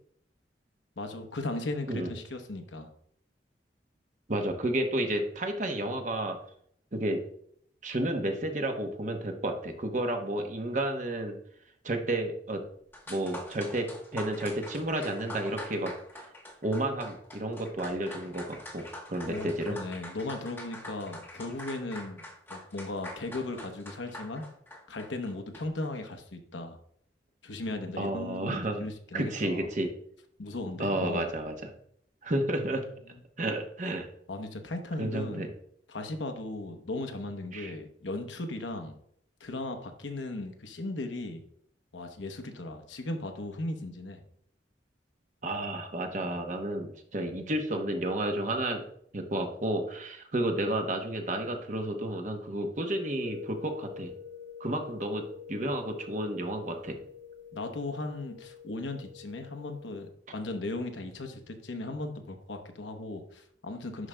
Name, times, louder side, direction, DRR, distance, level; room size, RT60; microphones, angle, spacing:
voice 1, 1.0-2.9 19.3-24.4 24.9-26.8 27.4-29.7 30.4-31.3 34.3-35.5 35.9-39.0 39.4-41.4 41.9-44.2 57.5-64.1, left 2 dB, 80° left, 6 dB, 0.9 m, -37 dB
voice 2, 4.3-6.4 6.9-7.2 7.8-11.4 11.8-12.6 13.1-15.9 16.6-19.8 28.0-28.8 29.1-29.9 30.8-31.7 32.2-32.9 33.4-34.1 35.0-35.5 37.5-37.7 45.4-48.8 49.1-54.1 54.6-55.2 55.5-57.0, right 1 dB, 40° right, 4 dB, 0.9 m, -31 dB
sound 1, 12.9-25.9, left 1 dB, 10° left, 1.1 m, -44 dB
sound 2, 53.2-60.1, left 7 dB, 90° right, 0.7 m, -47 dB
11.0 x 4.9 x 2.2 m, 0.66 s
head